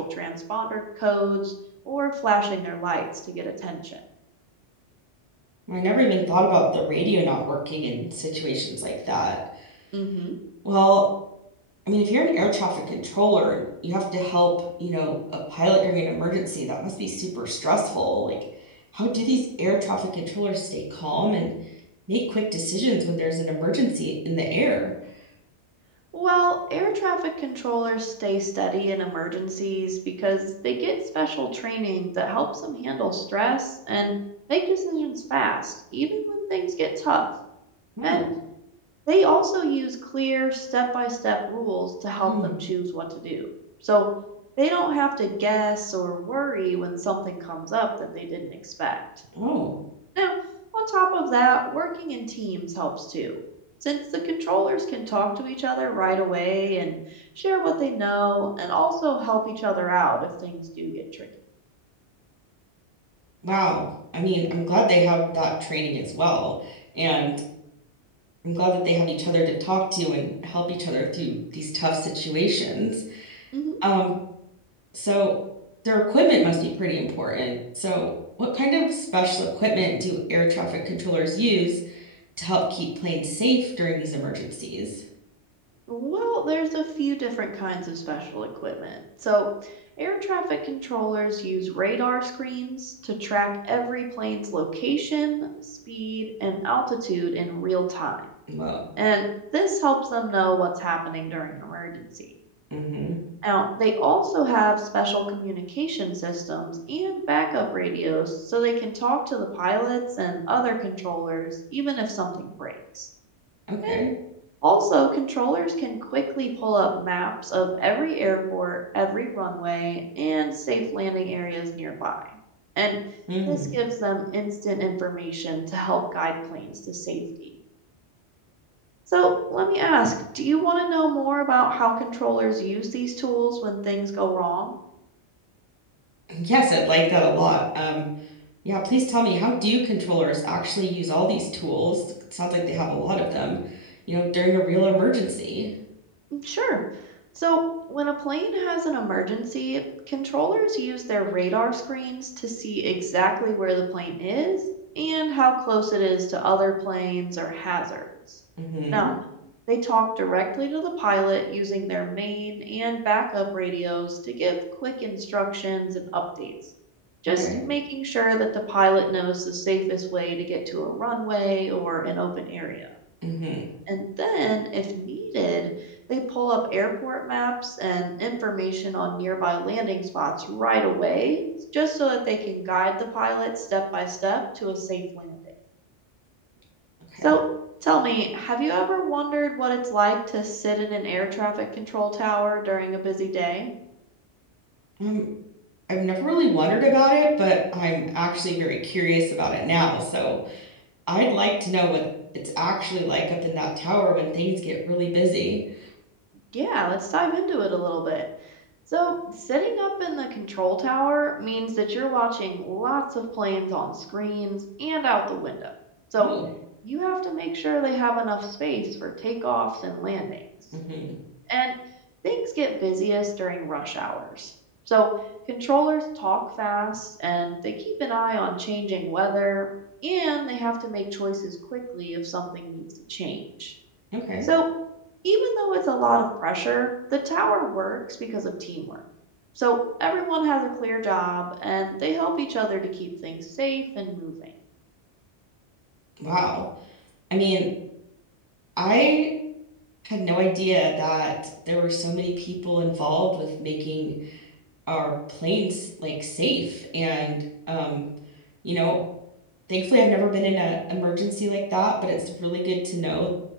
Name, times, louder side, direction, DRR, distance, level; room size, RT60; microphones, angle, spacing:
voice 1, 0.0-1.5 1.9-4.0 9.9-10.4 26.1-34.1 34.5-37.3 38.0-38.2 39.1-43.5 43.8-44.1 44.6-48.9 50.2-50.3 50.7-53.3 53.8-54.0 54.2-61.0 73.5-73.8 85.9-98.2 99.0-99.3 99.5-102.2 103.4-113.1 113.8-114.0 114.6-122.1 122.8-123.0 123.5-127.5 129.1-134.8 146.3-147.0 147.4-147.6 147.9-154.6 155.0-158.4 158.9-159.1 159.7-166.5 167.2-172.9 173.9-181.5 181.7-185.4 187.2-187.4 187.8-193.7 206.5-208.5 208.9-209.2 209.4-215.7 216.1-216.3 216.8-220.4 221.5-221.7 222.2-224.5 224.9-225.1 225.5-229.7 230.0-233.7 234.4-234.6 235.2-239.0 239.6-244.3, right 4 dB, 90° right, 4 dB, 1.4 m, -25 dB
voice 2, 5.7-9.7 10.6-11.1 11.9-14.5 14.8-18.4 18.9-21.5 22.1-24.9 38.0-38.3 42.3-42.5 49.4-49.8 63.4-67.3 68.4-73.5 73.8-74.2 74.9-75.3 75.8-78.1 78.4-85.0 98.5-98.8 102.7-103.2 113.7-114.1 123.3-123.7 136.3-138.3 138.6-142.0 142.3-145.7 158.6-159.1 167.4-167.6 173.2-173.7 187.1-187.2 195.0-195.2 195.9-200.7 201.1-202.1 202.4-205.9 216.2-216.4 220.7-221.2 234.1-234.5 246.2-246.7 247.3-247.7 248.8-249.3 250.1-251.3 251.7-254.5 254.9-257.4 257.7-258.1 258.6-259.0 259.7-263.3, right 1 dB, 15° right, -3 dB, 2.3 m, -23 dB
8.0 x 5.0 x 5.9 m, 0.78 s
omnidirectional pair, 1.2 m